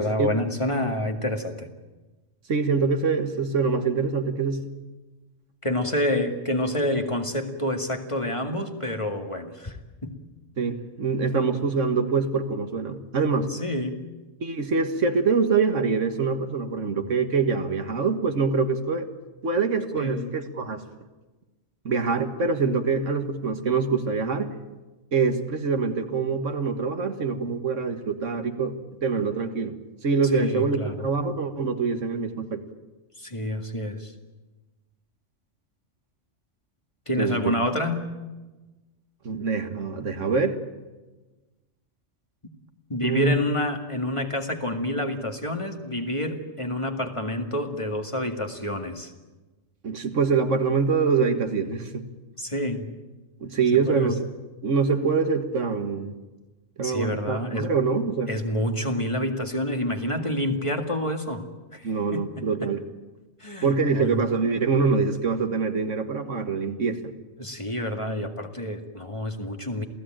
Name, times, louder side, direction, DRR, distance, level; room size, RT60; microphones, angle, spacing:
voice 1, 0.0-1.7 5.6-9.8 10.0-10.1 13.5-14.0 20.0-20.3 30.3-31.0 33.2-34.1 37.1-38.1 42.9-49.1 52.4-52.9 53.9-54.1 56.8-57.7 58.3-61.4 61.7-62.5 63.4-64.2 67.4-69.9, left 1 dB, 25° left, 4 dB, 2.1 m, -28 dB
voice 2, 2.5-4.6 10.6-13.5 14.4-19.1 19.4-20.8 21.9-24.5 25.1-28.7 29.0-29.7 30.0-32.6 37.2-37.5 39.2-40.6 43.0-43.3 49.8-52.1 53.4-54.1 54.6-56.1 56.8-58.3 61.8-62.8 63.6-67.0, right 5 dB, 80° right, 7 dB, 1.9 m, -24 dB
28.0 x 17.5 x 8.9 m, 1.2 s
omnidirectional pair, 1.3 m